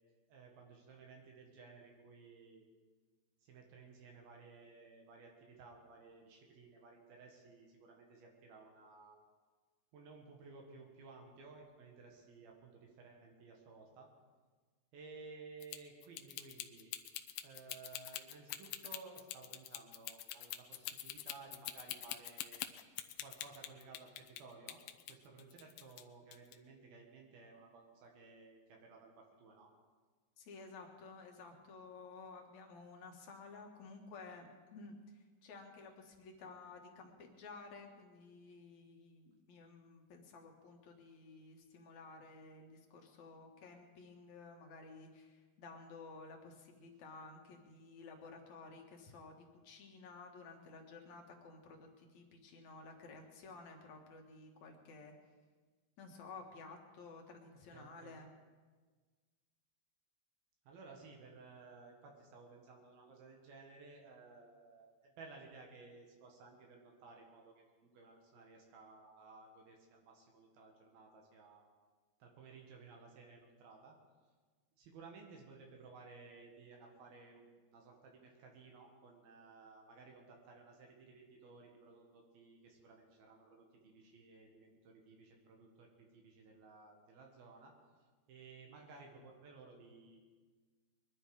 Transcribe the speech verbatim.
eh, quando ci sono eventi del genere in cui si mettono insieme varie, varie attività, varie discipline, vari interessi, sicuramente si attira una, un, un pubblico più, più ampio, con interessi appunto differenti a sua volta. E quindi, quindi eh, innanzitutto stavo pensando alla possibilità di magari fare qualcosa collegato al territorio. Questo progetto che avete in mente, che hai in mente, è una cosa che, che avverrà da parte tua, no? Sì, esatto, esatto. Abbiamo una sala, comunque mm, c'è anche la possibilità di campeggiare, quindi io mm, pensavo appunto di stimolare il discorso camping, magari dando la possibilità anche di laboratori, che so, di cucina durante la giornata con prodotti tipici, no? La creazione proprio di qualche, non so, piatto Ok, ok. tradizionale. Allora sì, per, eh, infatti stavo pensando ad una cosa del genere. Eh, è bella l'idea che si possa anche pernottare in modo che comunque una persona riesca a godersi al massimo tutta la giornata, sia dal pomeriggio fino alla sera inoltrata. Sicuramente si potrebbe provare di- a fare una sorta di mercatino con eh, magari contattare una serie di rivenditori di prodotti che sicuramente ci saranno prodotti tipici e rivenditori tipici e produttori tipici della della zona e magari proporre loro di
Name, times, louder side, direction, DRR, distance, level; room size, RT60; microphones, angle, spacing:
voice 1, 0.3-2.7 3.4-9.2 9.9-14.1 14.9-16.9 17.4-22.6 23.2-24.8 25.1-29.7 57.7-58.2 60.7-71.6 72.2-74.0 74.8-87.7 88.3-90.2, right 4 dB, 75° right, 1 dB, 3.4 m, -57 dB
sound 1, 15.6-24.4 24.7-26.0 26.3-26.5, left 14 dB, 85° left, 2.5 m, -44 dB
voice 2, 30.4-55.1 56.0-58.3, left 4 dB, 55° left, 2 dB, 2.4 m, -54 dB
22.5 x 11.5 x 4.9 m, 1.4 s
omnidirectional pair, 4.4 m